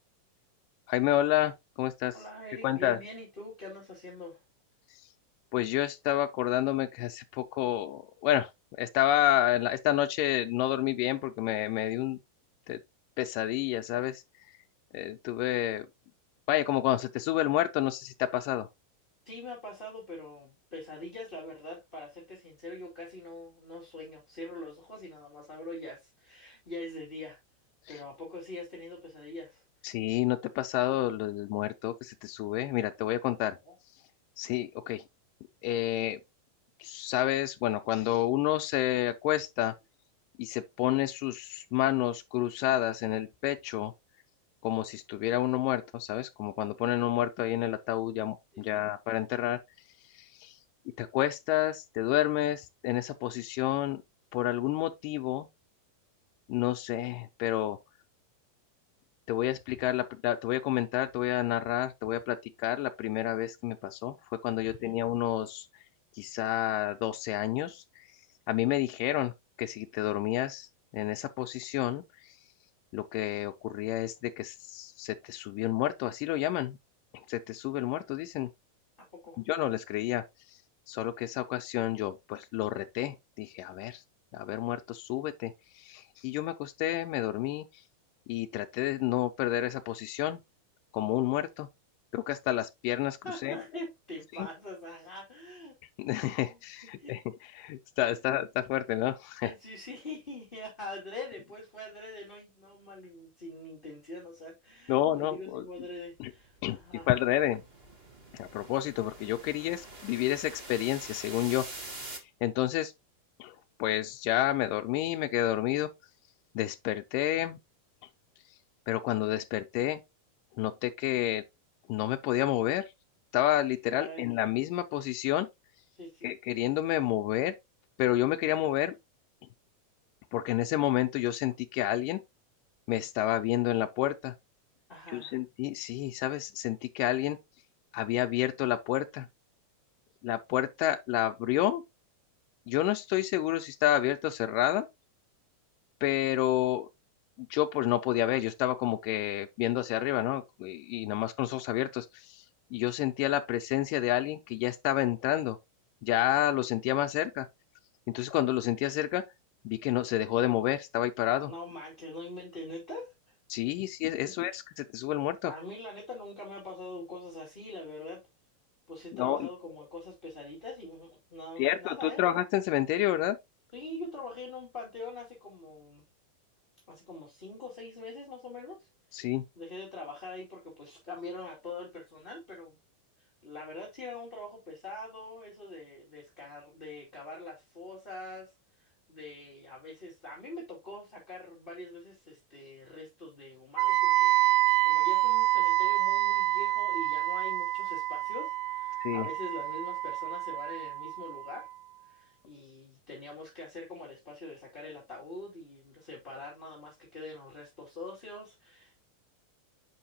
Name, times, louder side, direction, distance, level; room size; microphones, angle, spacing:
voice 1, 0.9-2.2 2.6-3.0 5.5-8.5 8.8-12.2 12.7-12.8 13.2-14.2 14.9-15.9 16.5-18.7 29.8-33.6 34.4-35.0 35.6-36.2 36.8-39.7 40.4-43.9 44.6-49.6 50.1-50.6 51.0-54.0 54.3-55.5 56.5-57.8 59.3-64.2 64.4-65.7 66.2-68.1 68.5-69.3 69.6-70.7 70.9-72.0 72.9-76.8 77.3-78.5 79.5-80.2 80.9-84.0 84.3-87.7 88.3-90.4 90.9-91.7 92.1-93.2 93.4-93.6 94.4-94.5 96.0-97.2 97.6-99.5 104.9-105.6 106.2-106.3 106.6-106.8 107.1-107.6 108.3-111.7 111.9-112.9 113.4-115.9 116.6-117.6 118.9-120.0 120.6-121.4 121.9-122.9 123.3-125.5 126.2-127.5 128.0-129.0 130.3-132.2 132.9-134.3 135.1-137.4 137.9-139.3 140.2-141.8 142.7-144.9 146.0-146.9 147.4-152.4 152.7-155.6 156.0-157.5 158.1-159.2 159.7-161.5 163.5-165.5 169.1-169.5 171.6-173.4 179.1-179.4 199.0-199.3, left 14 dB, 80° left, 2.1 m, -29 dB
voice 2, 2.1-4.4 19.2-27.4 27.9-29.6 33.3-33.7 48.5-48.8 64.6-64.9 79.1-79.4 93.2-95.7 96.4-96.6 97.0-97.1 98.1-98.2 99.4-107.1 123.9-124.2 125.9-126.3 134.9-135.4 161.4-163.3 164.2-164.3 165.4-168.3 168.9-172.2 173.7-176.0 176.9-182.8 183.2-201.7 202.0-209.0, left 2 dB, 20° left, 2.0 m, -44 dB
sound 1, 106.2-112.2, right 2 dB, 55° right, 0.6 m, -46 dB
Wind instrument woodwind instrument, 193.8-201.7, right 18 dB, 80° right, 1.9 m, -27 dB
7.8 x 5.5 x 2.8 m
omnidirectional pair, 3.9 m